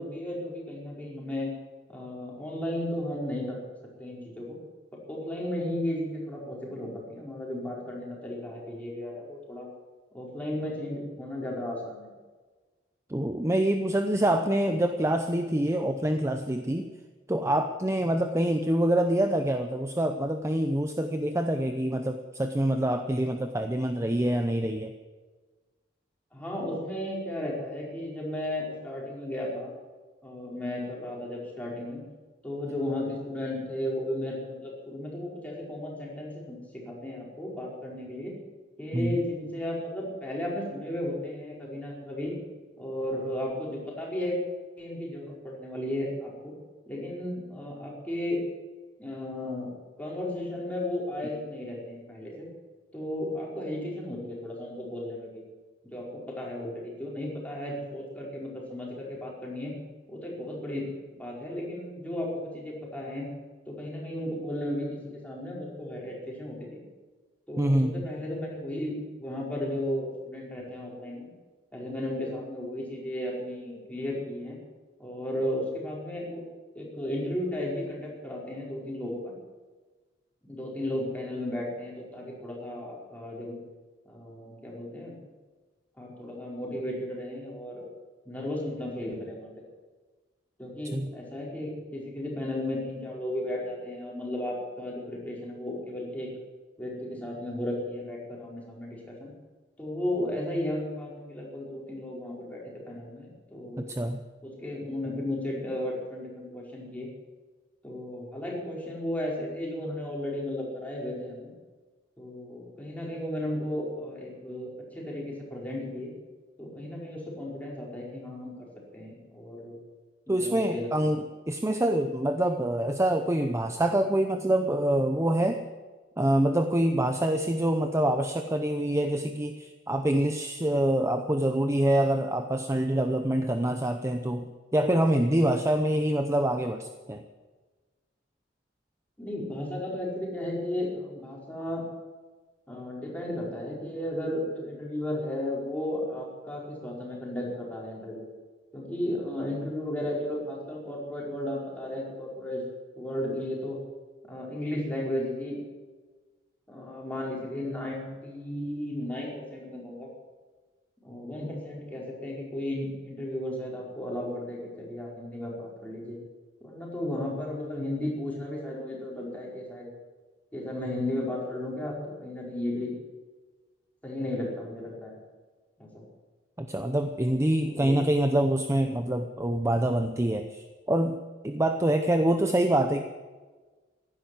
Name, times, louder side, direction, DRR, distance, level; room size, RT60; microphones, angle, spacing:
voice 1, 0.0-1.5 1.9-3.6 4.0-4.6 5.1-9.7 10.1-12.1 26.3-29.7 30.2-32.0 32.4-38.3 38.8-42.3 42.8-44.4 44.8-46.5 46.9-48.4 49.0-49.7 50.0-52.5 52.9-55.4 55.9-59.7 60.1-63.3 63.7-66.8 67.5-71.3 71.7-74.6 75.0-76.4 76.7-79.3 80.4-83.6 84.0-85.2 86.0-87.9 88.2-89.5 90.6-96.3 96.8-99.3 99.8-102.6 102.9-103.9 104.4-107.1 107.8-111.5 112.2-116.1 116.6-118.7 118.9-119.8 120.3-121.2 139.2-141.8 142.7-148.2 148.7-152.6 153.0-153.8 154.3-155.6 156.7-160.1 161.0-166.2 166.6-169.9 170.5-172.9 174.0-175.1 175.8-175.9 177.6-178.0, left 1 dB, 10° left, -4 dB, 4.9 m, -34 dB
voice 2, 13.1-16.9 17.3-24.9 38.9-39.2 67.6-68.0 90.9-91.1 103.8-104.2 120.3-125.6 126.2-137.2 176.6-183.0, right 1 dB, 15° right, 7 dB, 0.7 m, -26 dB
16.0 x 11.5 x 7.8 m, 1.3 s
head